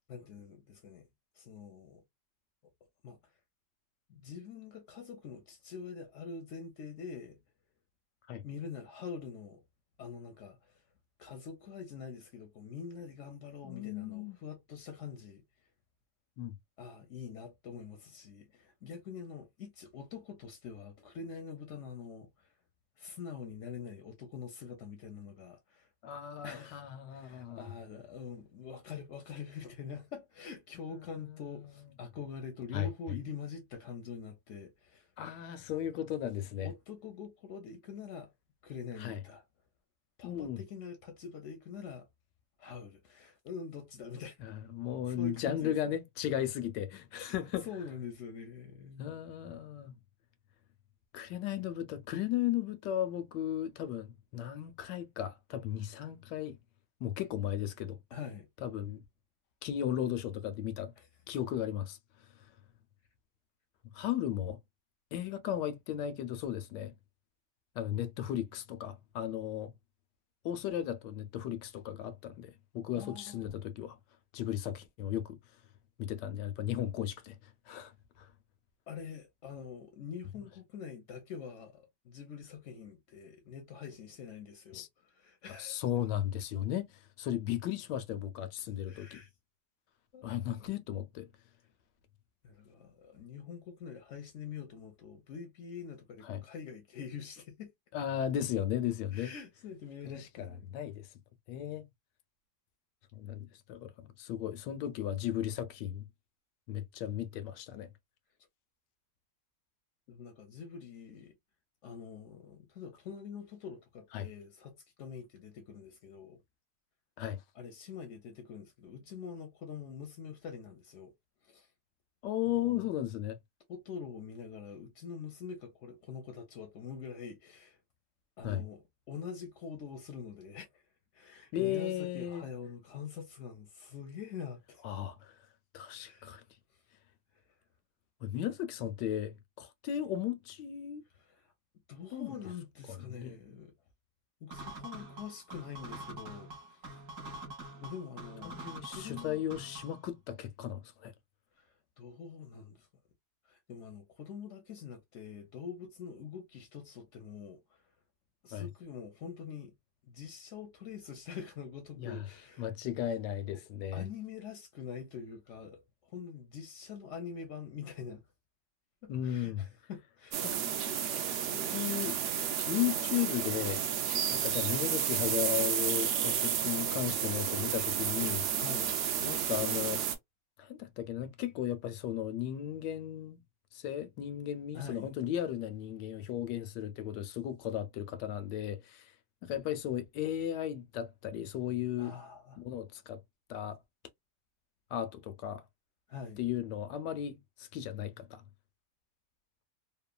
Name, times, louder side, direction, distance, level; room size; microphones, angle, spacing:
voice 1, 0.1-2.0 3.0-3.2 4.1-7.4 8.4-9.6 10.0-10.8 11.2-15.4 16.8-22.5 23.0-25.9 26.4-26.8 27.1-35.1 36.6-38.3 38.6-39.4 40.2-42.1 42.6-44.6 45.1-46.0 47.2-47.3 47.6-49.1 58.1-58.5 61.0-61.1 72.9-73.6 78.9-85.8 86.6-86.7 88.9-89.3 90.1-90.7 92.4-97.7 99.1-100.7 110.1-111.3 111.8-116.4 117.5-121.1 121.4-121.7 122.5-122.9 123.7-127.8 128.4-130.8 131.1-134.8 135.9-136.3 137.3-137.4 141.1-141.5 141.9-143.8 144.4-146.9 147.8-148.6 148.9-149.4 151.6-152.9 153.5-157.8 158.4-159.7 160.0-162.7 163.5-163.6 163.9-168.2 169.0-170.5 178.5-178.9 184.7-185.1 192.0-192.6 196.1-196.5, left 6 dB, 65° left, 0.8 m, -45 dB
voice 2, 13.6-14.4 16.4-16.6 26.0-27.7 30.7-31.9 32.7-32.9 35.2-36.7 39.0-39.2 40.2-40.6 44.4-47.7 49.0-50.0 51.1-56.6 57.0-58.0 58.6-59.0 59.6-60.9 61.3-62.0 63.9-64.6 65.1-66.9 67.8-69.7 70.4-74.0 74.3-75.4 76.0-77.9 78.2-78.3 84.7-84.9 85.6-86.9 87.2-89.2 90.2-91.3 96.2-96.4 97.9-99.3 100.0-101.1 101.5-101.8 103.1-106.0 106.7-107.9 114.1-114.3 117.2-117.4 122.2-123.4 128.4-128.6 131.5-132.5 134.8-135.3 135.7-136.4 138.2-141.0 142.1-142.3 142.9-143.4 148.4-151.1 158.5-158.7 162.0-162.2 162.6-164.1 169.1-169.7 170.4-170.6 171.5-172.2 172.7-173.8 174.3-178.5 179.2-180.0 180.6-183.4 183.7-189.1 189.4-192.2 192.6-193.2 193.5-193.8 194.9-195.6 196.4-198.4, left 11 dB, 90° left, 1.2 m, -36 dB
sound 1, 144.5-150.1, right 1 dB, 55° right, 1.1 m, -45 dB
sound 2, 170.3-180.2, right 8 dB, 75° right, 0.6 m, -31 dB
3.1 x 2.1 x 2.3 m
omnidirectional pair, 1.8 m